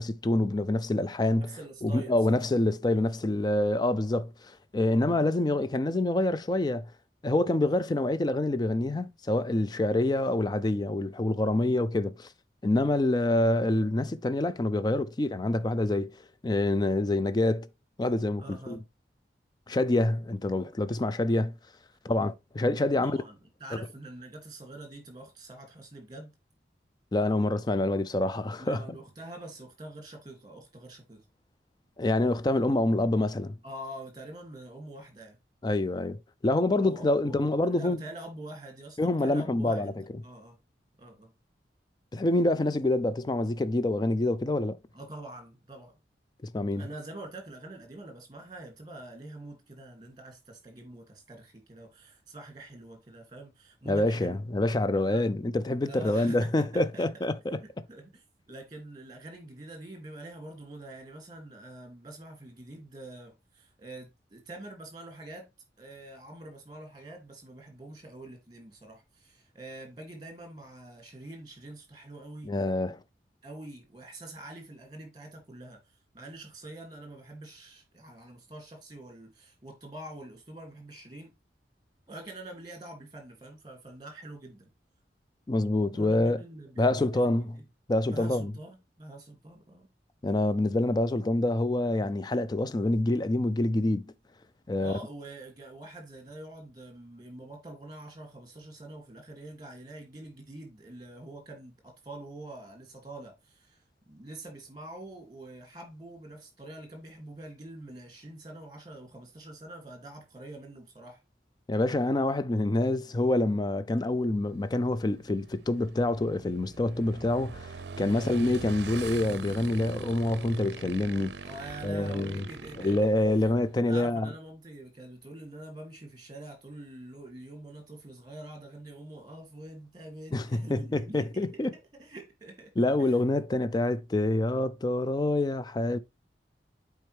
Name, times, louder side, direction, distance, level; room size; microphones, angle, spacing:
voice 1, 0.0-1.5 1.8-6.9 7.2-12.3 12.6-16.1 16.4-17.7 18.0-18.8 19.7-21.5 22.0-23.1 27.1-28.8 32.0-33.6 35.6-38.0 39.0-39.9 42.1-44.8 46.4-46.9 53.9-57.6 72.4-73.0 85.5-86.4 86.8-87.5 87.9-88.5 90.2-94.0 94.7-94.9 111.7-121.3 121.8-122.4 122.8-124.3 130.3-131.7 132.8-136.0, left 2 dB, 25° left, 0.4 m, -26 dB
voice 2, 1.3-2.4 7.6-7.9 18.4-18.8 23.0-26.3 28.6-31.2 33.6-35.4 36.8-37.3 37.6-40.6 41.0-41.3 44.9-46.0 46.7-54.4 55.1-55.3 55.8-57.1 57.9-65.5 65.8-72.5 73.4-81.3 82.1-84.7 85.9-87.2 87.5-87.6 88.1-89.9 94.8-111.2 118.1-118.3 121.4-123.5 123.9-131.5 131.7-132.7 133.0-133.2, right 1 dB, 25° right, 2.4 m, -45 dB
Motorcycle / Engine, 114.1-123.8, right 4 dB, 70° right, 0.6 m, -42 dB
7.7 x 4.6 x 3.3 m
head